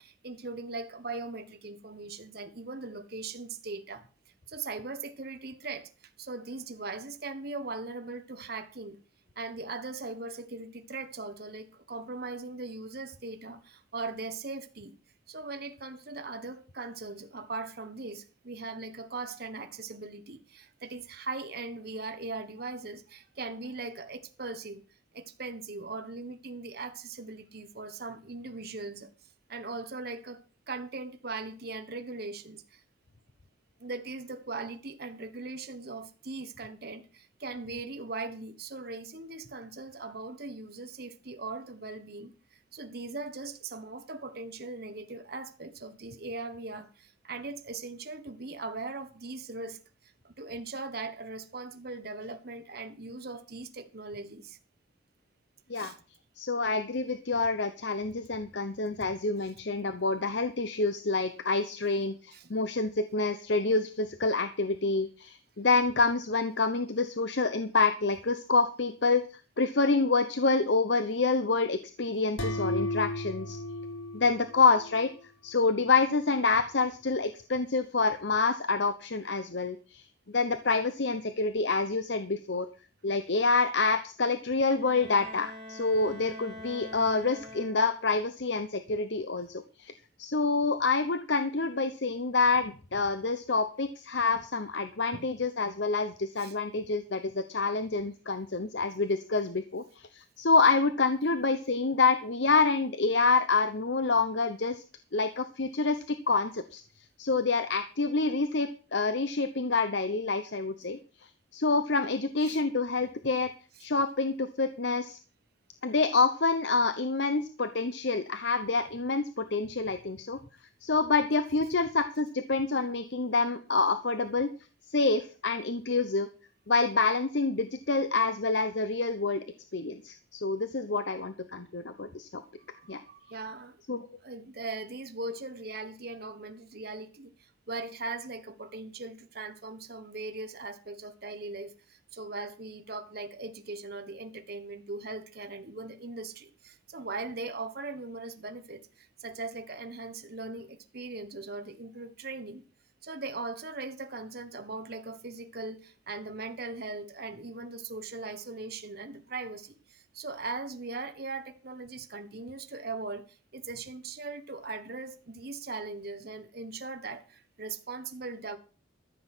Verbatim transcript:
including like biometric informations and even the locations data. So cybersecurity threats. So these devices can be vulnerable to hacking and the other cybersecurity threats also, like compromising the user's data or their safety. So when it comes to the other concerns apart from this, we have like a cost and accessibility. That is high end V R A R devices can be like expensive expensive or limiting the accessibility for some individuals, and also like a content quality and regulations. That is the quality and regulations of these content can vary widely, so raising these concerns about the user safety or the well-being. So these are just some of the potential negative aspects of these AR VR, and it's essential to be aware of these risks to ensure that a responsible development and use of these technologies. Yeah, so I agree with your uh, challenges and concerns as you mentioned about the health issues like eye strain, motion sickness, reduced physical activity. Then comes when coming to the social impact like risk of people preferring virtual over real world experiences or interactions. Then the cost, right? So devices and apps are still expensive for mass adoption as well. Then the privacy and security, as you said before, like A R apps collect real world data, so there could be a risk in the privacy and security also. So I would conclude by saying that uh, these topics have some advantages as well as disadvantages, that is the challenge and concerns as we discussed before. So I would conclude by saying that V R and A R are no longer just like a futuristic concepts. So they are actively reshape, uh, reshaping our daily lives, I would say. So from education to healthcare, shopping to fitness, they often uh, immense potential have their immense potential, I think so. So but their future success depends on making them uh, affordable, safe and inclusive, while balancing digital as well as the real world experience. So this is what I want to conclude about this topic. Yeah. Yeah, So uh, the, these virtual reality and augmented reality, where it has like a potential to transform some various aspects of daily life. So as we talk like education or the entertainment to healthcare and even the industry. So while they offer a numerous benefits such as like enhanced learning experiences or the improved training, so they also raise the concerns about like a physical and the mental health and even the social isolation and the privacy. So as V R A R technologies continues to evolve, it's essential to address these challenges and ensure that responsible development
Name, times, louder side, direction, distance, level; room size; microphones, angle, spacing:
voice 1, 0.0-4.0 4.5-9.0 9.4-15.0 15.3-24.8 25.1-29.1 29.5-32.8 33.8-49.8 50.0-54.6 55.7-56.0 62.3-62.5 95.1-95.3 96.4-96.5 112.4-112.6 132.7-133.8 134.2-152.6 153.0-168.6, right 3 dB, 50° right, 1.3 m, -39 dB
voice 2, 56.4-69.2 69.6-73.6 74.1-75.1 75.4-82.7 83.0-89.9 90.2-104.8 105.1-106.8 107.2-111.0 111.5-113.5 113.8-115.2 115.8-120.4 120.8-124.5 124.9-126.3 126.7-129.4 129.7-132.4 132.9-133.0 133.9-134.1, left 3 dB, 60° left, 0.9 m, -27 dB
sound 1, 72.4-75.1, left 1 dB, 85° left, 3.3 m, -34 dB
Bowed string instrument, 84.7-88.2, left 1 dB, 30° right, 3.1 m, -45 dB
14.0 x 7.9 x 6.2 m
head